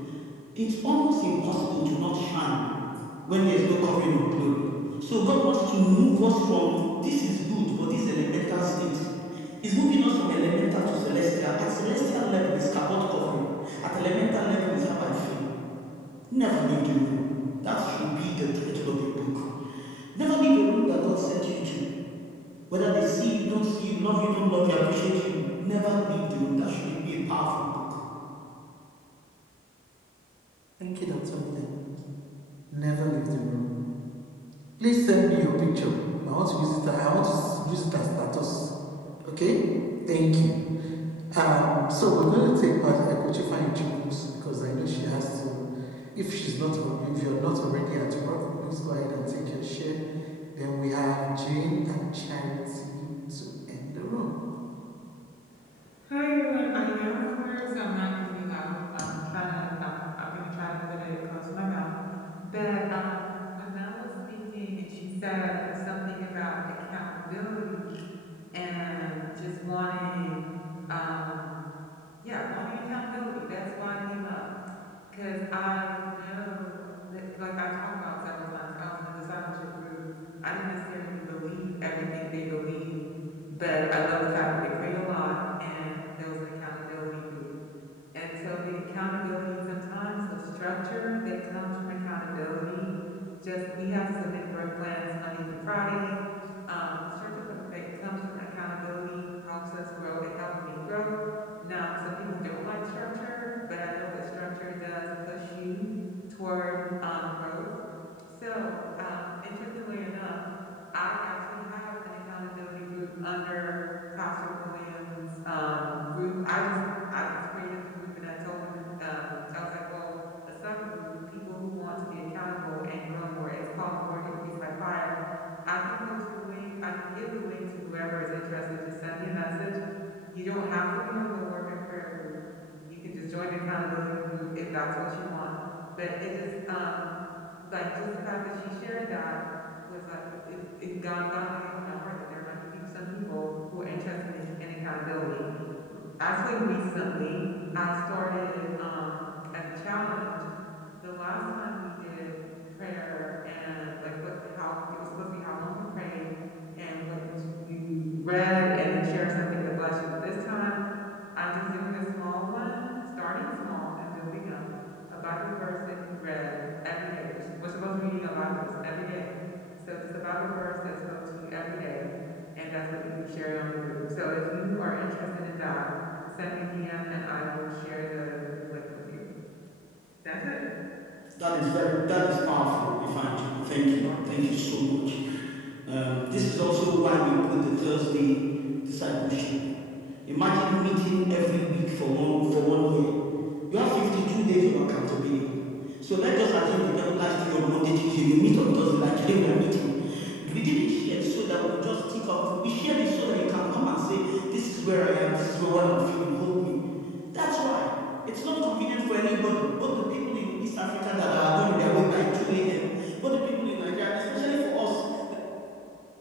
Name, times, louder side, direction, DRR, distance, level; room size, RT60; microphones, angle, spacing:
voice 1, 0.6-2.8 3.3-4.6 5.0-15.5 16.3-17.3 17.6-21.8 22.7-28.0 181.4-188.4 188.9-189.7 190.3-193.1 193.7-195.6 196.0-206.8 207.3-207.9 208.3-215.3, equal, 35° right, -6 dB, 0.4 m, -26 dB
voice 2, 30.8-31.7 32.7-33.7 34.8-35.9 36.2-38.7 39.2-39.6 40.1-40.5 40.8-41.0 41.3-50.0 50.6-54.3, right 1 dB, 90° right, -1 dB, 0.5 m, -27 dB
voice 3, 55.5-61.9 62.4-63.3 63.6-67.9 68.5-70.5 70.9-71.6 72.2-74.4 75.1-80.0 80.4-83.0 83.5-87.5 88.1-92.9 93.4-96.2 96.7-101.2 101.6-105.9 106.4-107.7 108.4-110.4 110.9-113.8 114.1-116.8 117.1-120.1 120.4-125.1 125.7-129.8 130.3-132.4 132.9-135.5 135.9-137.0 137.6-139.4 139.8-145.4 145.9-147.5 147.7-149.2 149.5-150.4 151.0-152.4 152.8-156.3 156.8-160.8 161.3-164.6 165.1-169.3 169.9-172.1 172.5-175.9 176.2-179.3 180.2-180.7 183.9-184.4, left 1 dB, 50° left, -4 dB, 0.5 m, -33 dB
2.8 x 2.4 x 3.9 m, 2.8 s
head